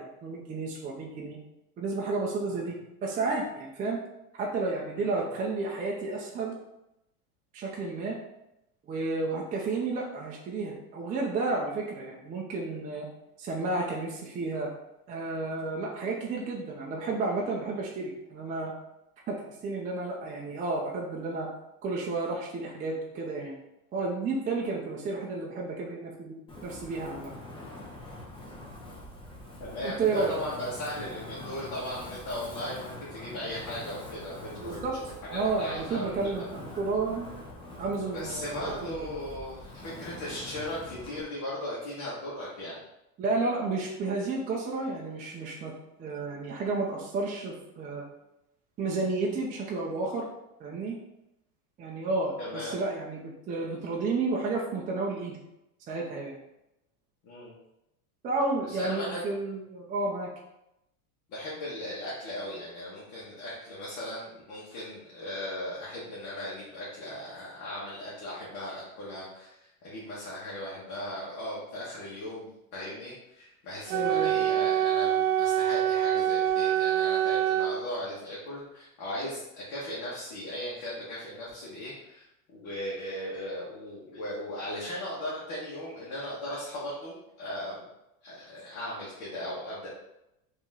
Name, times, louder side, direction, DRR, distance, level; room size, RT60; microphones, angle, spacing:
voice 1, 0.0-1.4 1.8-2.7 3.0-4.0 4.3-6.5 7.5-8.1 8.9-13.1 13.4-14.7 15.1-18.7 19.3-19.4 19.6-21.5 21.8-23.5 23.9-26.3 26.6-27.3 29.8-30.3 34.6-35.0 35.3-37.3 37.8-39.0 43.2-45.7 46.0-48.0 48.8-50.2 50.6-50.9 51.8-55.4 55.9-56.4 58.2-60.3 73.9-74.3, right 3 dB, 20° right, -2 dB, 0.4 m, -31 dB
Wind, 26.5-41.2, left 1 dB, 10° left, 0.8 m, -44 dB
voice 2, 29.6-36.5 38.1-42.8 52.4-52.7 57.2-57.5 58.7-59.2 61.3-82.2 82.5-87.8 88.2-89.9, left 1 dB, 50° left, -7 dB, 1.5 m, -37 dB
Wind instrument woodwind instrument, 73.9-77.8, right 11 dB, 70° right, 0.5 m, -25 dB
4.1 x 3.1 x 3.7 m, 0.88 s
supercardioid pair, 135°, 44 cm